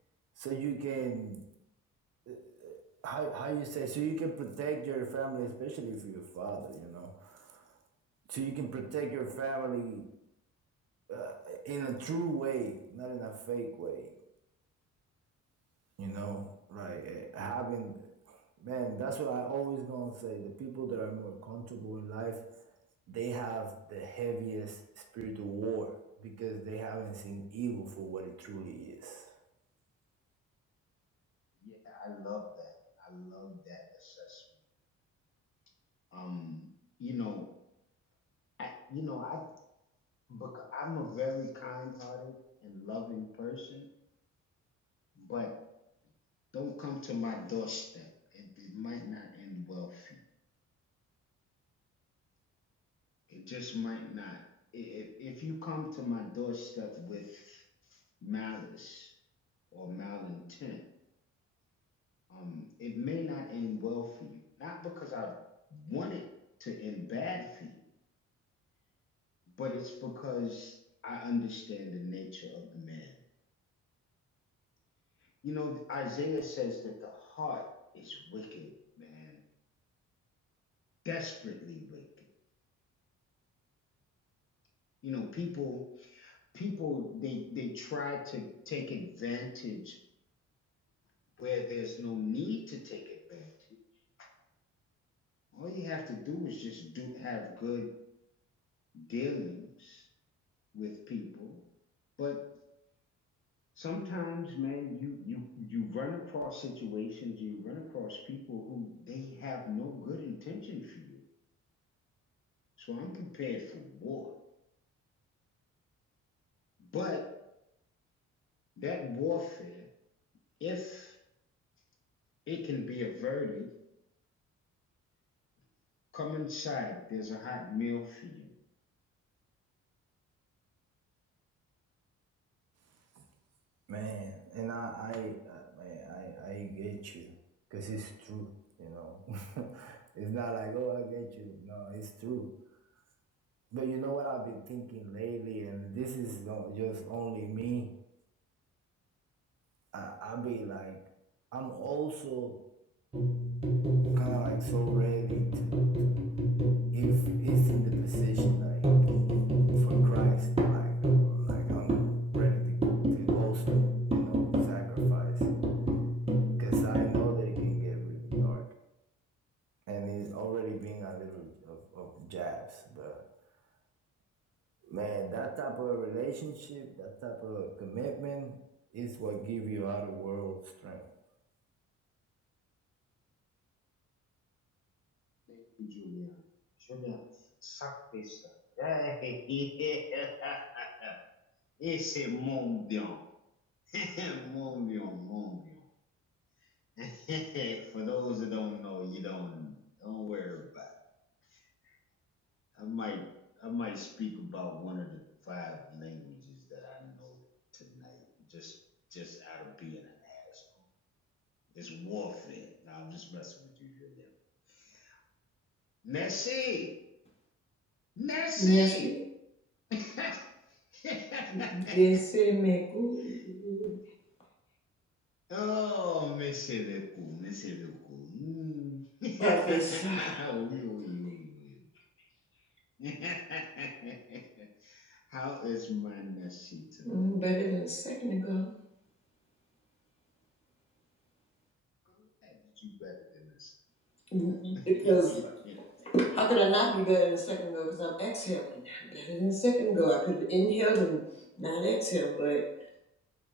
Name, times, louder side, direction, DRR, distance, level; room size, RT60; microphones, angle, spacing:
voice 1, 0.4-1.4 2.3-2.8 3.0-7.7 8.3-10.0 11.1-14.1 16.0-22.4 23.1-29.3 133.2-133.3 133.9-137.3 137.7-138.5 138.8-142.5 143.7-147.9 149.9-151.0 151.5-152.5 154.1-156.4 156.9-158.9 159.7-165.5 166.6-168.6 169.9-173.2 174.8-178.6 178.9-181.0, right 5 dB, 55° right, 4 dB, 0.5 m, -38 dB
voice 2, 31.6-34.4 36.1-36.7 37.0-37.5 38.6-39.4 40.3-42.3 42.6-43.9 45.2-45.5 46.5-50.2 53.3-54.4 54.7-57.6 57.9-59.1 59.7-60.8 62.3-65.4 65.7-66.3 66.6-67.7 69.6-73.1 75.4-77.7 77.9-78.7 79.0-79.4 81.0-82.2 85.0-90.0 91.4-93.5 94.2-94.3 95.5-97.9 98.9-100.1 100.7-101.6 102.2-102.4 103.8-111.2 112.8-114.3 116.9-117.3 118.8-119.9 120.6-121.2 122.5-123.7 126.1-128.5 185.5-186.4 186.8-187.2 187.6-188.5 188.8-191.2 191.8-193.2 193.9-195.8 197.0-200.9 201.5-201.6 202.7-203.2 203.6-207.4 207.7-208.2 208.5-208.8 209.1-210.6 211.7-214.3 214.7-215.2 216.0-216.9 218.2-219.1 219.9-222.2 223.2-223.4 224.1-224.2 225.5-232.0 233.0-237.3 242.1-243.7 244.7-245.7, left 5 dB, 45° left, 0 dB, 0.6 m, -39 dB
sound 1, 153.1-168.5, equal, 20° right, 0.7 m, -28 dB
voice 3, 218.6-219.2 221.5-224.0 229.4-230.4 237.0-238.7 244.3-245.3 246.0-252.7, right 1 dB, 20° left, -2 dB, 0.9 m, -29 dB
4.5 x 2.3 x 2.3 m, 0.85 s
cardioid pair, 90°, 30 cm